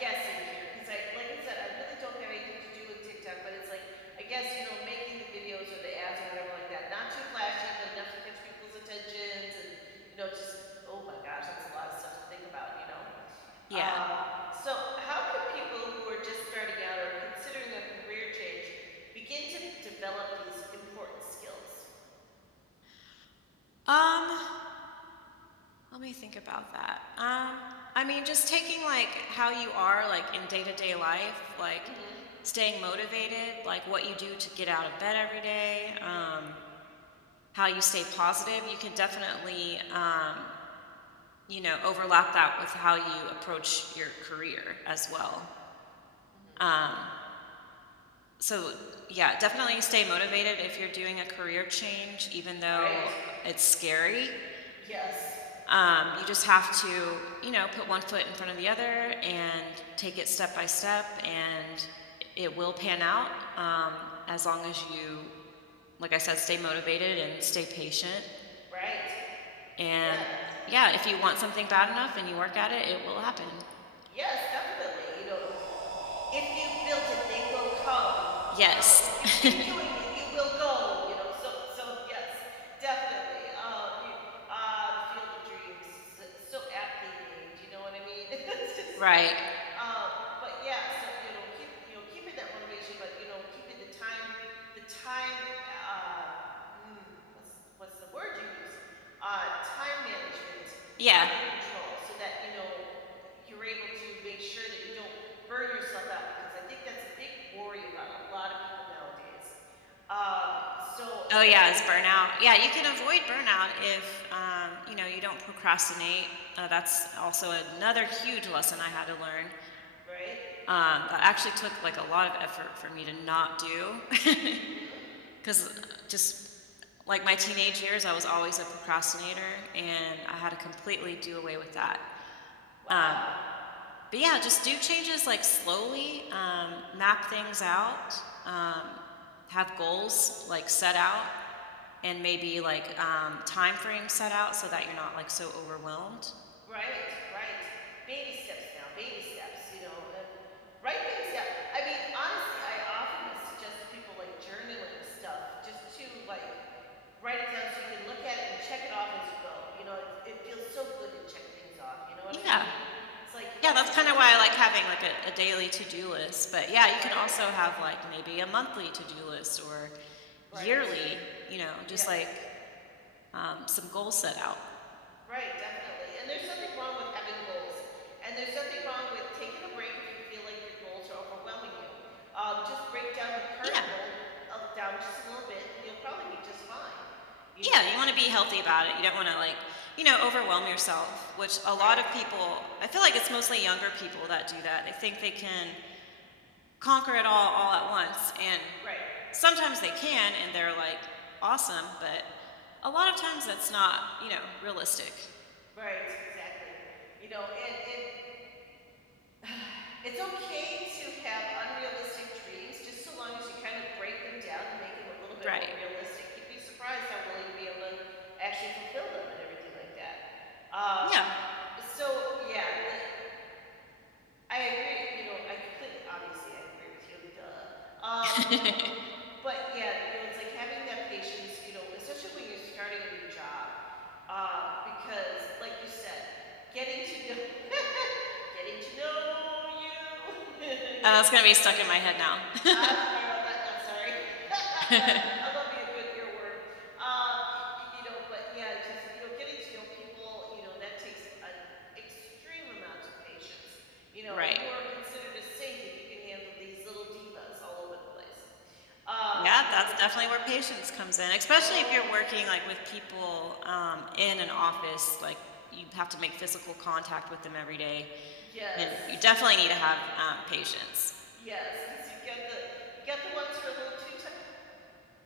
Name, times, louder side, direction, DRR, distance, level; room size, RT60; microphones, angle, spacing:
voice 1, 0.0-8.3 8.6-10.5 10.8-12.2 12.5-14.2 14.5-21.6 31.8-32.1 46.3-46.6 52.6-53.0 54.8-55.4 68.7-69.2 70.0-70.3 74.1-75.7 76.0-84.2 84.5-88.9 89.7-90.1 90.4-94.3 94.9-96.3 96.7-97.1 97.8-100.7 101.1-101.4 101.7-102.9 103.4-109.4 109.8-111.5 120.0-120.4 124.8-125.0 132.8-133.3 146.6-147.6 148.1-150.3 150.8-156.5 157.2-162.8 163.3-164.3 167.0-167.2 170.4-170.8 171.8-172.1 175.3-184.1 184.5-187.0 187.5-187.9 191.7-192.0 198.8-199.0 205.7-206.0 206.3-206.7 207.2-208.1 209.4-220.1 220.7-221.1 221.8-223.0 224.5-227.7 228.0-228.7 229.4-233.7 234.3-236.4 236.7-241.2 241.6-241.7 242.7-245.1 245.4-251.1 251.4-251.6 251.9-253.6 254.1-258.2 258.6-259.8 261.5-262.2 268.4-268.9 271.4-274.3, equal, 5° right, -6 dB, 1.6 m, -38 dB
voice 2, 23.9-24.6 25.9-27.6 27.9-31.8 32.5-36.6 37.5-40.5 41.5-45.5 46.6-47.1 48.4-48.8 49.1-53.1 53.4-54.6 55.7-61.9 62.4-63.3 63.6-65.3 66.0-68.2 69.8-70.2 70.7-73.6 78.5-79.5 89.0-89.4 101.0-101.3 111.3-116.3 116.6-119.9 120.7-124.6 125.4-125.7 126.1-126.3 127.1-132.0 132.9-133.2 134.1-139.0 139.5-141.3 142.0-146.3 162.3-162.7 163.6-172.3 173.3-174.6 183.6-183.9 187.6-195.8 196.8-198.7 199.4-201.0 201.4-202.2 202.8-205.3 215.4-215.7 221.0-221.3 228.2-228.7 241.0-242.9 244.9-245.2 254.3-254.6 259.4-265.3 265.7-268.5 268.8-271.1, left 8 dB, 80° left, 10 dB, 0.4 m, -28 dB
sound 1, 75.3-81.2, right 1 dB, 70° right, 1.0 m, -38 dB
13.5 x 4.7 x 5.2 m, 2.9 s
head